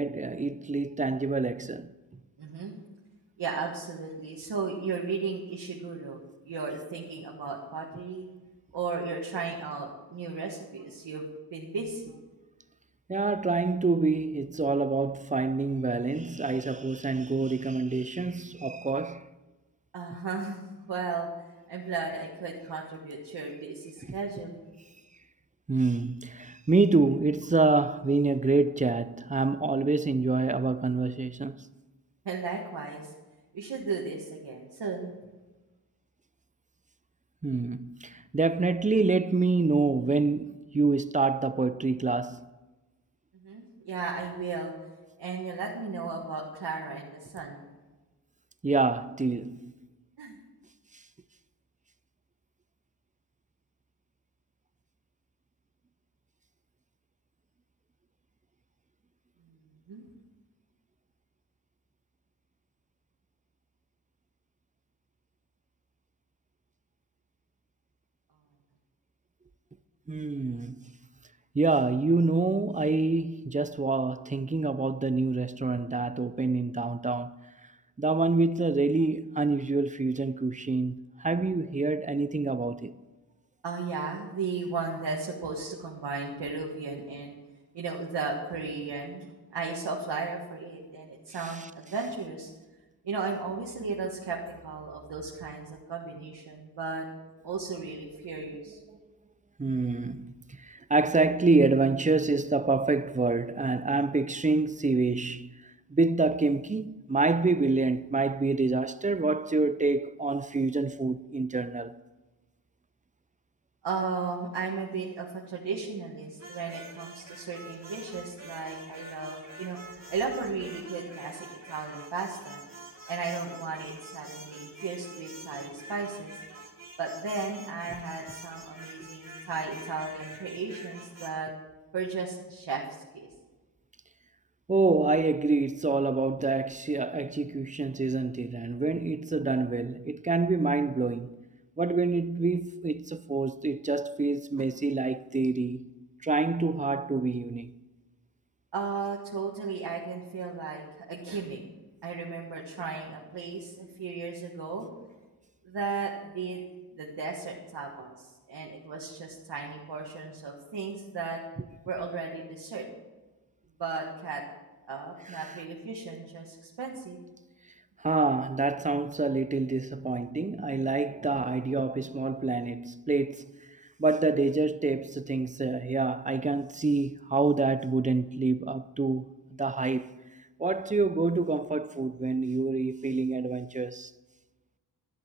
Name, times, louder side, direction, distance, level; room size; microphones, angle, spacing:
voice 1, 0.0-1.9 13.1-19.3 24.1-24.2 25.7-31.6 37.4-42.4 48.6-49.7 70.1-70.9 71.5-77.4 78.0-82.9 99.6-105.5 105.9-112.0 134.7-141.4 141.8-145.8 146.2-147.7 165.3-165.6 168.0-173.4 174.0-180.1 180.6-184.1, right 3 dB, 20° right, 0.4 m, -27 dB
voice 2, 2.4-2.8 3.4-6.2 6.4-8.3 8.7-11.2 11.5-12.2 19.9-21.3 21.7-24.6 32.2-33.1 33.5-35.1 43.3-44.7 45.2-47.7 50.2-50.4 59.9-60.0 83.6-87.3 87.7-92.5 93.0-97.1 97.4-98.8 113.8-119.8 120.1-122.6 123.1-126.4 127.0-131.5 131.9-133.3 144.6-144.7 148.7-151.6 152.0-154.9 155.6-156.6 156.9-161.4 161.8-162.9 163.8-164.4 164.9-167.2, right 4 dB, 85° right, 1.6 m, -35 dB
sound 1, 116.4-131.3, right 2 dB, 40° right, 2.5 m, -47 dB
13.5 x 7.9 x 7.5 m
wide cardioid pair, 95°, 40 cm